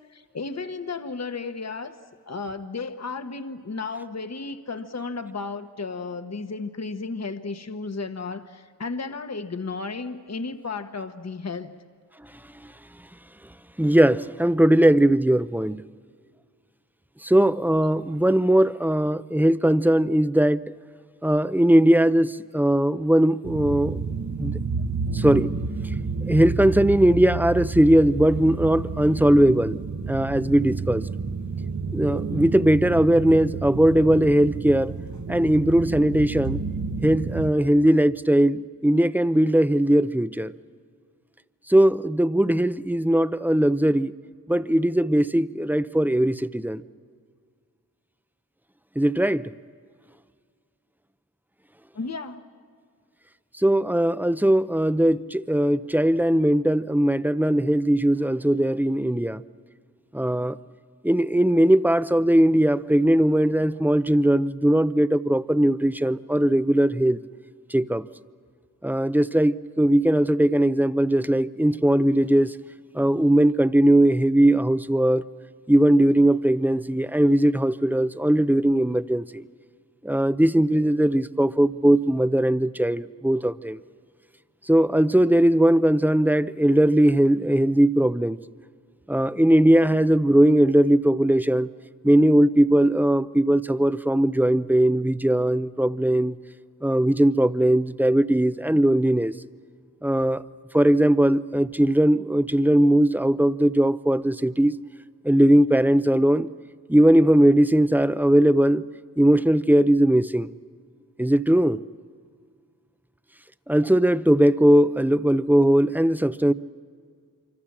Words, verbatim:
Even in the rural areas, uh, they are being now very concerned about uh, these increasing health issues and all, and they're not ignoring any part of the health. Yes, I'm totally agree with your point. So uh, one more uh, health concern is that uh, in India, this uh, one uh, sorry, health concern in India are serious but not unsolvable, uh, as we discussed. Uh, with a better awareness, affordable health care, and improved sanitation, health, uh, healthy lifestyle, India can build a healthier future. So the good health is not a luxury, but it is a basic right for every citizen. Is it right? Yeah. So uh, also uh, the ch- uh, child and mental uh, maternal health issues also there in India. Uh, in in many parts of the India, pregnant women and small children do not get a proper nutrition or regular health checkups. Uh, just like uh, we can also take an example, just like in small villages, uh, women continue heavy housework even during a pregnancy and visit hospitals only during emergency. Uh, this increases the risk of uh, both mother and the child, both of them. So also there is one concern that elderly health, healthy problems. Uh, in India has a growing elderly population. Many old people uh, people suffer from joint pain, vision problems, uh, vision problems, diabetes, and loneliness. Uh, for example, uh, children uh, children moves out of the job for the cities, uh, leaving parents alone. Even if uh, medicines are available, emotional care is missing. Is it true? Also, the tobacco, al- alcohol, and the substance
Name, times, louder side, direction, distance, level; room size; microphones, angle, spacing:
voice 1, 0.1-2.0 2.3-11.7 51.9-52.5, left 4 dB, 50° left, 1.2 m, -33 dB
voice 2, 13.8-15.8 17.2-20.6 21.2-24.0 24.3-24.6 25.1-25.5 26.2-29.8 30.1-31.1 31.9-34.9 35.3-36.6 37.0-40.5 41.7-44.1 44.5-46.8 49.0-49.5 53.6-59.4 60.1-60.6 61.0-67.2 67.7-68.1 68.8-72.5 72.9-75.2 75.7-79.4 80.0-83.8 84.7-88.4 89.1-91.7 92.0-96.4 96.8-99.4 100.0-100.4 100.7-104.8 105.2-106.5 106.9-108.8 109.2-110.5 111.2-111.8 113.7-116.5, right 1 dB, 5° right, 0.6 m, -19 dB
sound 1, 23.4-37.5, right 4 dB, 55° right, 1.2 m, -30 dB
26.5 x 24.5 x 7.4 m
wide cardioid pair, 60°, 35 cm